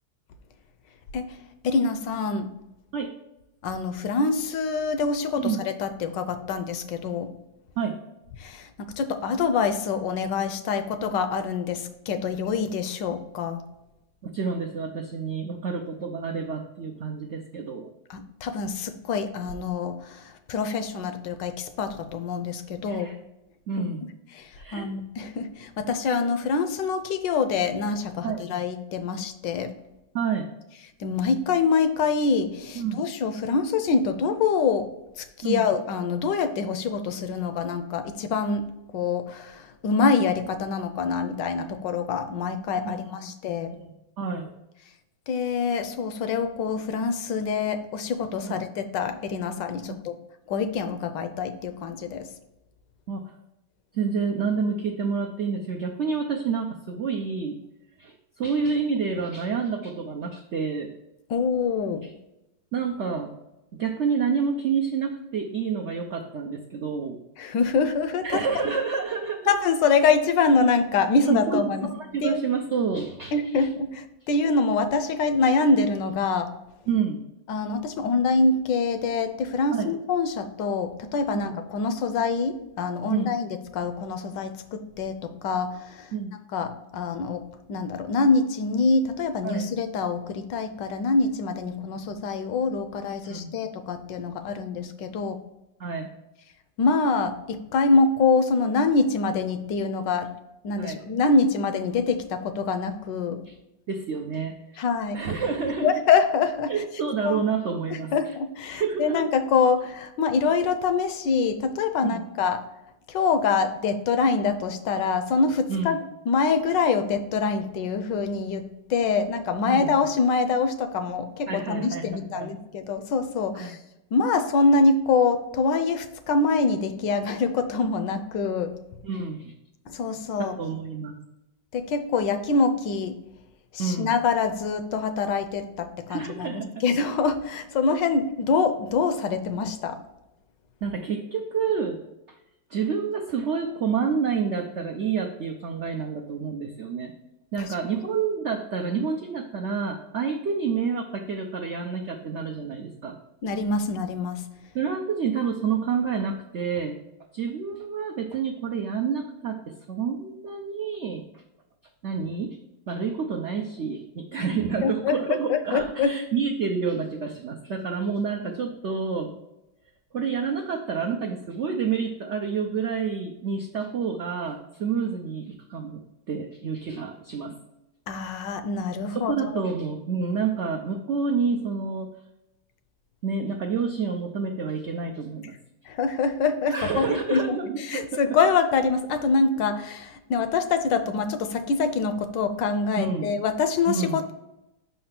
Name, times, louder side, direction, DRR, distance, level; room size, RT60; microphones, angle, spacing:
voice 1, 1.6-2.5 3.6-7.3 8.4-13.6 18.1-23.1 23.8-23.9 24.4-29.7 31.0-34.9 35.2-38.6 38.9-43.7 45.3-50.1 50.5-52.3 61.3-62.0 67.4-68.4 69.5-71.9 72.2-72.4 73.3-76.5 77.5-86.1 86.5-87.4 87.7-95.4 96.8-100.3 100.6-103.4 104.8-105.2 105.8-106.7 107.2-107.4 108.1-112.6 113.1-116.0 116.3-123.8 124.1-128.7 129.9-130.6 131.7-133.2 133.7-136.5 136.8-140.0 147.6-147.7 153.4-154.5 164.4-164.5 164.8-165.2 165.5-166.1 178.1-179.6 185.9-187.6 187.9-194.3, left 4 dB, 75° left, 9 dB, 1.3 m, -25 dB
voice 2, 14.3-17.9 22.9-23.1 23.7-24.1 24.6-24.9 28.2-28.5 30.1-30.5 32.7-33.0 35.4-35.6 42.8-43.3 43.7-44.5 48.4-48.6 49.9-50.0 53.1-53.3 53.9-57.6 58.0-60.9 62.0-62.1 62.7-63.3 63.7-67.2 68.2-69.5 71.2-73.6 76.9-77.2 79.7-79.9 81.4-81.6 83.1-83.3 86.1-86.3 89.4-89.7 91.9-92.0 93.2-93.5 94.5-94.6 95.8-96.1 100.8-101.0 103.5-103.6 103.9-104.8 105.1-105.9 106.7-108.1 108.7-109.2 112.0-112.3 115.7-116.0 119.7-119.9 121.5-122.5 123.5-123.7 129.0-129.5 130.4-131.2 133.8-134.1 136.1-136.7 140.8-142.0 142.7-147.1 147.5-153.2 154.7-157.0 157.3-161.2 162.0-162.6 162.9-169.3 170.1-176.0 176.3-177.6 179.1-182.1 183.2-185.5 186.7-188.2 193.0-193.3 193.9-194.2, right 6 dB, 80° right, 2 dB, 0.6 m, -28 dB
5.6 x 4.3 x 5.7 m, 0.90 s
omnidirectional pair, 2.0 m